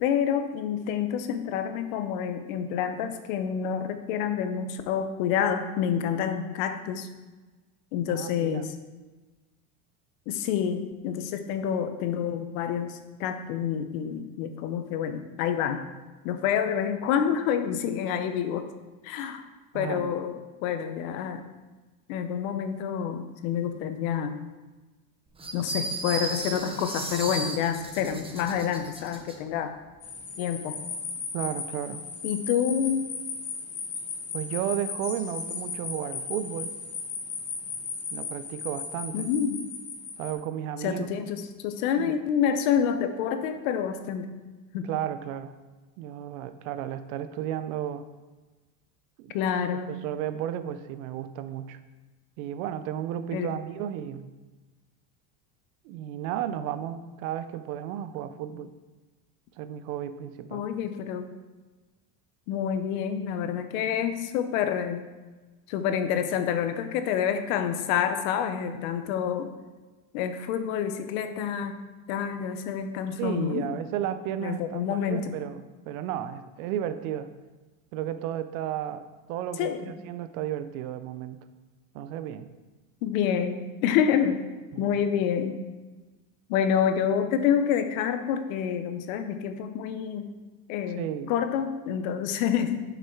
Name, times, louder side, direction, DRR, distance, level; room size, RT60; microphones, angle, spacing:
voice 1, 0.0-7.1 7.9-8.8 10.3-15.8 16.2-18.7 19.0-19.4 19.7-21.4 22.1-24.4 25.5-29.8 30.4-30.8 32.2-33.0 39.1-39.6 40.8-44.4 44.7-44.9 49.3-49.9 53.3-53.5 60.5-61.3 62.5-65.1 65.7-69.5 70.1-71.8 72.1-73.6 74.4-75.3 79.6-79.9 83.0-84.4 84.8-85.6 86.5-90.3 90.7-92.8, left 8 dB, 75° left, 9 dB, 0.9 m, -28 dB
voice 2, 8.1-8.6 19.7-20.1 31.3-32.0 34.3-36.7 38.1-39.3 40.2-41.3 42.0-42.1 44.9-45.6 46.0-48.1 49.2-49.3 49.9-51.8 52.4-54.3 55.8-58.7 59.6-60.7 73.2-77.3 77.9-81.4 81.9-82.5 84.7-85.0 90.9-91.3, right 10 dB, 75° right, 11 dB, 0.7 m, -33 dB
sound 1, 25.4-29.4, right 2 dB, 15° right, 1.0 m, -35 dB
sound 2, 30.0-40.3, left 4 dB, 55° left, 1.9 m, -36 dB
7.3 x 5.8 x 4.6 m, 1.2 s
supercardioid pair, 120°, 42 cm